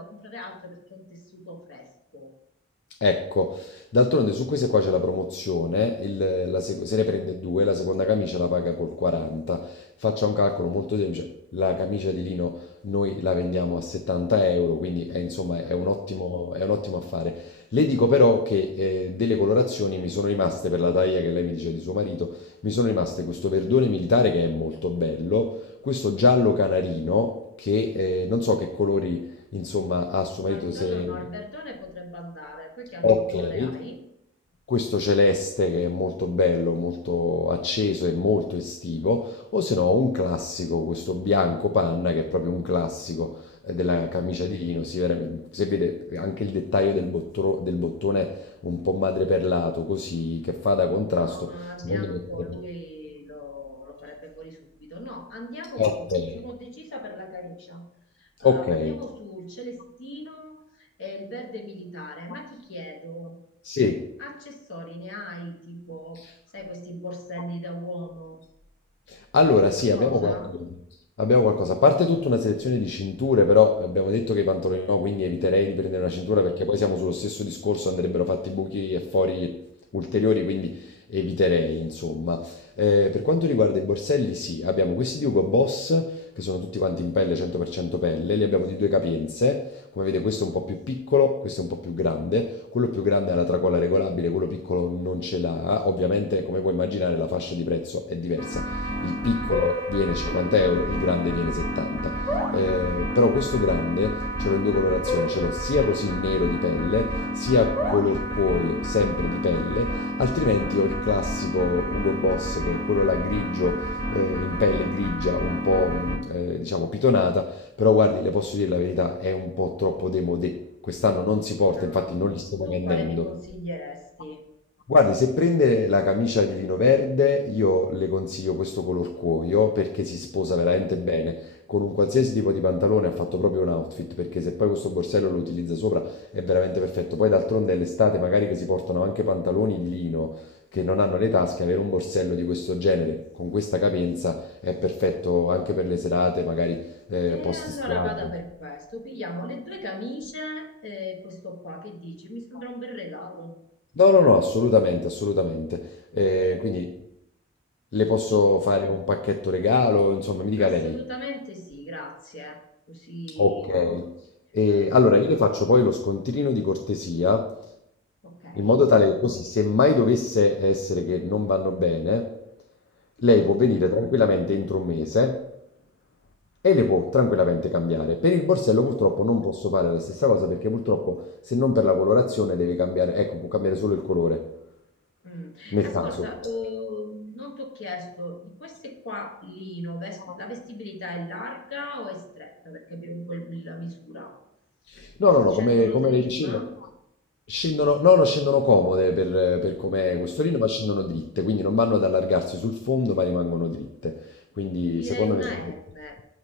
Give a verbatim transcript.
comprare altro perché è un tessuto fresco. Ecco, d'altronde su queste qua c'è la promozione, il- la sec- se ne prende due, la seconda camicia la paga col quaranta. Faccia un calcolo molto semplice, la camicia di lino noi la vendiamo a settanta euro, quindi è, insomma, è un ottimo, è un ottimo affare. Le dico però che eh, delle colorazioni mi sono rimaste per la taglia che lei mi dice di suo marito, mi sono rimaste questo verdone militare che è molto bello, questo giallo canarino che eh, non so che colori insomma ha suo Ma marito no, no, no, il se... verdone potrebbe andare. Poi che altro Ok, colore hai? questo celeste che è molto bello, molto acceso e molto estivo, o se no un classico, questo bianco panna che è proprio un classico eh, della camicia di lino, si vede, si vede anche il dettaglio del, bottro- del bottone un po' madreperlato, così che fa da No, contrasto. ma Secondo bianco me... lui lo, lo farebbe fuori subito. No, andiamo Ok, su, sono decisa per la camicia. Eh, ok, andiamo sul celestino e il verde militare. Ma ti chiedo, sì. accessori ne hai? Tipo, sai, questi borselli da uomo? Allora, sì, abbiamo Qualcosa? qualcosa. Abbiamo qualcosa. A parte tutta una selezione di cinture, però abbiamo detto che i pantaloni no, quindi eviterei di prendere una cintura perché poi siamo sullo stesso discorso, andrebbero fatti buchi e fori ulteriori, quindi eviterei, insomma. Eh, per quanto riguarda i borselli, sì, abbiamo questi di Hugo Boss, che sono tutti quanti in pelle, cento per cento pelle, li abbiamo di due capienze, come vede questo è un po' più piccolo, questo è un po' più grande, quello più grande ha la tracolla regolabile, quello piccolo non ce l'ha, ovviamente come puoi immaginare la fascia di prezzo è diversa, il piccolo viene cinquanta euro, il grande viene settanta. Eh, però questo grande ce l'ho in due colorazioni, ce l'ho sia così nero di pelle, sia color cuoio sempre di pelle, altrimenti ho il classico Hugo Boss che è quello là grigio, eh, in pelle grigia, un po' eh, diciamo pitonata, però guardi, le posso dire la verità, è un po' troppo démodé. Quest'anno non si porta, Ah, infatti non li sto quale mi vendendo. consiglieresti? Guardi, se prende la camicia di lino verde, io le consiglio questo color cuoio perché si sposa veramente bene. Con un qualsiasi tipo di pantalone ha fatto proprio un outfit, perché se poi questo borsello lo utilizza sopra è veramente perfetto. Poi d'altronde è l'estate, magari che si portano anche pantaloni di lino che non hanno le tasche, avere un borsello di questo genere con questa capienza è perfetto anche per le serate, magari eh, E post allora vada spiaggia. per questo, pigliamo le due camicie e questo qua, che dici? Mi sembra un bel regalo. No, no, no, assolutamente, assolutamente. Eh, quindi le posso fare un pacchetto regalo, insomma, mi dica lei. Assolutamente sì, grazie. Ok. Così, E allora io le faccio poi lo scontrino di cortesia, ok. in modo tale che così, se mai dovesse essere che non vanno bene, lei può venire tranquillamente entro un mese e le può tranquillamente cambiare. Per il borsello purtroppo non posso fare la stessa cosa perché purtroppo se non per la colorazione deve cambiare, ecco, può cambiare solo il colore. Mm. Nel Ascolta, caso, eh, non ti ho chiesto di queste qua, Lino, ves- la vestibilità è larga o è stretta? Perché abbiamo un po' il- la misura. no, no, no, come, Scendono come le dicevo, dritte? scendono, no, non scendono comode per, per com'è questo lino, ma scendono dritte, quindi non vanno ad allargarsi sul fondo, ma rimangono dritte. Quindi Direi secondo me... una sono- M.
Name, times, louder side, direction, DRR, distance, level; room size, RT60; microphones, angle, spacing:
voice 1, 0.0-2.3 15.5-15.8 30.5-34.0 51.1-56.1 56.3-57.9 58.2-63.4 64.2-68.4 69.7-70.5 75.9-76.2 99.0-99.2 121.6-122.1 122.6-124.4 147.3-153.5 156.3-156.6 158.3-158.4 160.6-162.6 162.9-163.7 164.7-165.0 168.2-168.8 173.3-173.5 185.2-194.4 195.6-196.7 200.0-200.3 204.9-206.2, left 1 dB, 80° left, 3 dB, 1.1 m, -37 dB
voice 2, 3.0-29.3 29.5-31.1 33.0-33.7 34.7-51.5 51.8-52.2 55.8-56.4 58.4-58.9 63.7-64.0 69.1-70.3 71.2-79.5 79.9-120.6 120.8-123.2 124.9-140.5 140.7-147.6 147.9-148.1 154.0-156.8 157.9-160.9 163.4-164.1 164.5-167.5 168.5-172.3 173.2-175.4 176.6-184.4 185.7-186.1 194.9-196.6 197.5-205.5, left 4 dB, 60° left, 5 dB, 0.4 m, -23 dB
sound 1, 98.4-116.2, equal, 15° left, 1.2 m, -29 dB
8.1 x 3.0 x 5.3 m, 0.80 s
head